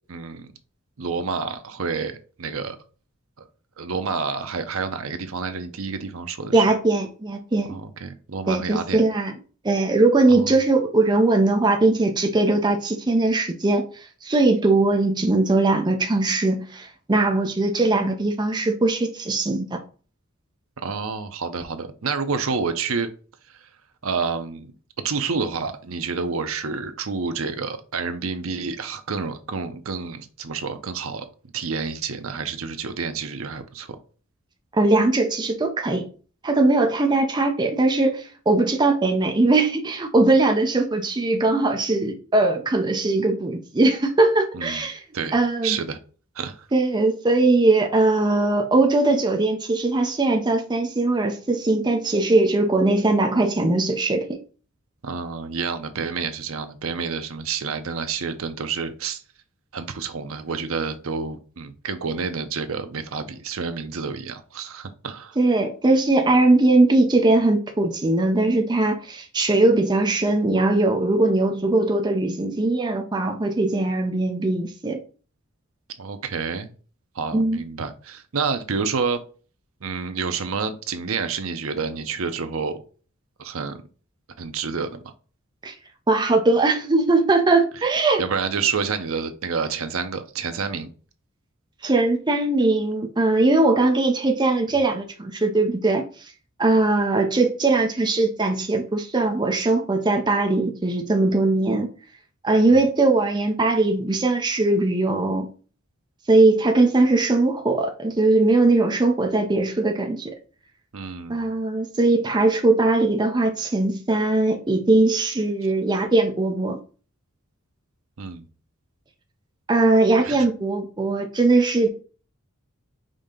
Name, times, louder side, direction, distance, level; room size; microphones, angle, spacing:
voice 1, 0.1-0.5 1.0-2.8 3.4-3.5 3.8-6.6 7.7-9.0 10.3-10.5 20.8-23.1 24.0-24.7 25.0-33.9 44.5-44.8 45.1-45.4 45.6-46.0 46.4-46.6 55.0-59.2 59.7-65.4 76.0-76.7 77.2-79.2 79.8-82.8 83.4-83.8 84.4-85.1 88.2-90.9 102.7-102.8 110.9-111.5 118.2-118.4 120.2-120.4, right 5 dB, 70° right, 0.7 m, -29 dB
voice 2, 6.5-7.8 8.5-9.3 9.6-13.8 14.2-19.8 34.7-36.0 36.4-45.0 45.3-45.8 46.7-54.4 65.4-75.0 77.3-77.6 85.6-85.7 86.1-88.2 91.8-96.0 96.6-101.9 102.4-105.5 106.3-110.3 111.3-116.8 119.7-121.9, right 2 dB, 20° right, 0.5 m, -20 dB
5.2 x 2.8 x 3.7 m
head